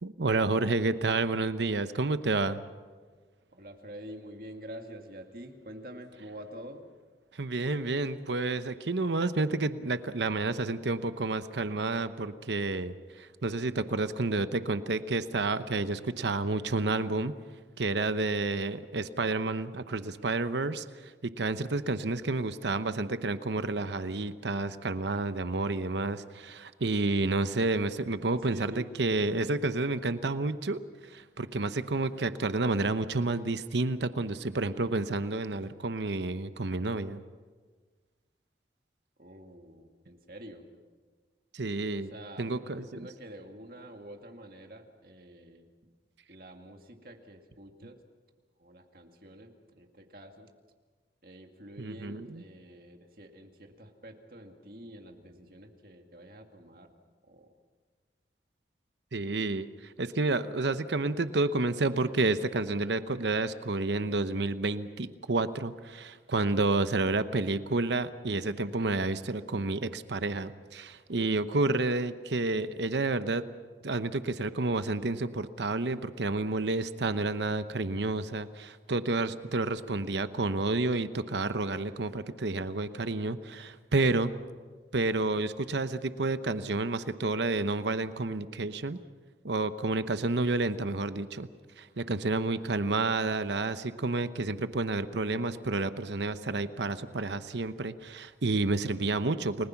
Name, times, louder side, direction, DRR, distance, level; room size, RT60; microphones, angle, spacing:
voice 1, 0.0-2.6 7.3-17.3 17.8-20.8 21.4-37.2 41.5-42.1 42.4-42.9 51.8-52.4 59.1-59.7 60.0-73.4 73.8-84.3 84.9-89.0 89.4-91.5 91.8-99.7, right 3 dB, 75° right, 12 dB, 0.9 m, -30 dB
voice 2, 3.5-6.8 28.5-28.9 29.2-29.7 39.2-40.7 41.9-45.7 46.3-48.0 48.6-50.5 51.2-56.9 57.3-57.5, equal, 50° right, 4 dB, 2.1 m, -47 dB
30.0 x 20.0 x 6.0 m, 1.5 s
head